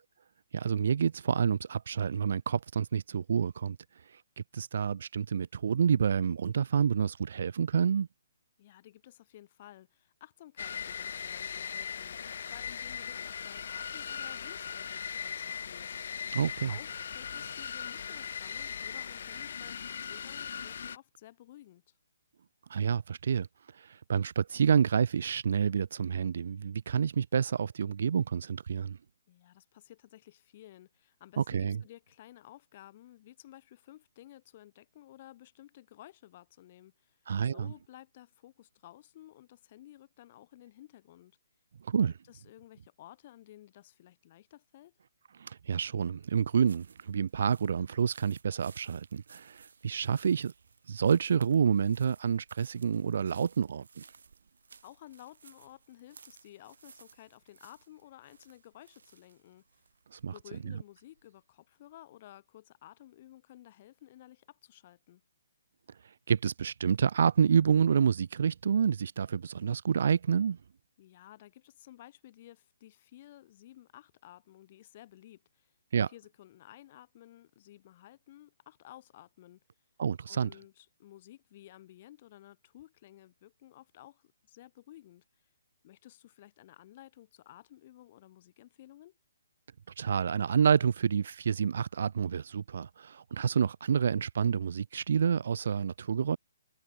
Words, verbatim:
Ja, also mir geht's vor allem ums Abschalten, weil mein Kopf sonst nicht zur Ruhe kommt. Gibt es da bestimmte Methoden, die beim Runterfahren besonders gut helfen können? Ja, die gibt es auf jeden Fall. Achtsamkeitsübungen zum Beispiel helfen, etwa indem du dich auf deinen Atem oder Sinnesgeräusche konzentrierst. Okay. Auch progressive Muskelentspannung oder ein Hund beim Spaziergang wirken oft sehr beruhigend. Ah ja, verstehe. Beim Spaziergang greife ich schnell wieder zum Handy. Wie kann ich mich besser auf die Umgebung konzentrieren? Ja, das passiert tatsächlich vielen. Am besten gibst Okay. du dir kleine Aufgaben, wie zum Beispiel fünf Dinge zu entdecken oder bestimmte Geräusche wahrzunehmen. Ah ja, So bleibt der Fokus draußen und das Handy rückt dann auch in den Hintergrund. cool. Gibt es irgendwelche Orte, an denen dir das vielleicht leichter fällt? Ja, schon. Im Grünen, wie im Park oder am Fluss, kann ich besser abschalten. Wie schaffe ich solche Ruhemomente an stressigen oder lauten Orten? Auch an lauten Orten hilft es, die Aufmerksamkeit auf den Atem oder einzelne Geräusche zu lenken. Das macht Sinn, Beruhigende ja. Musik über Kopfhörer oder kurze Atemübungen können da helfen, innerlich abzuschalten. Gibt es bestimmte Artenübungen oder Musikrichtungen, die sich dafür besonders gut eignen? Ja, da gibt es zum Beispiel die, die vier sieben acht atmung die ist sehr beliebt. Ja. Vier Sekunden einatmen, sieben halten, acht ausatmen. Oh, interessant. Und Musik wie Ambient oder Naturklänge wirken oft auch sehr beruhigend. Möchtest du vielleicht eine Anleitung zur Atemübung oder Musikempfehlungen? Total. Eine Anleitung für die vier sieben acht Atmung wäre super. Und hast du noch andere entspannende Musikstile außer Naturgeräuschen?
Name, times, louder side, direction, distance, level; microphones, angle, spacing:
voice 1, 0.5-3.8 4.5-8.1 16.3-16.7 22.7-23.5 24.1-29.0 31.4-31.8 37.3-37.7 41.9-42.1 45.4-50.5 50.9-54.0 60.1-60.3 66.3-70.6 75.9-76.1 80.0-80.5 90.0-96.4, right 7 dB, 55° right, 0.7 m, -28 dB
voice 2, 8.6-16.3 16.6-21.9 29.3-41.3 42.2-44.9 54.8-59.8 60.3-65.2 71.0-75.7 76.0-79.6 80.3-85.2 85.8-89.1, left 14 dB, 30° left, 7.9 m, -54 dB
sound 1, 10.6-21.0, left 7 dB, 50° left, 2.5 m, -39 dB
sound 2, 46.5-61.4, right 5 dB, 75° right, 6.7 m, -59 dB
hypercardioid pair, 170°, 0 cm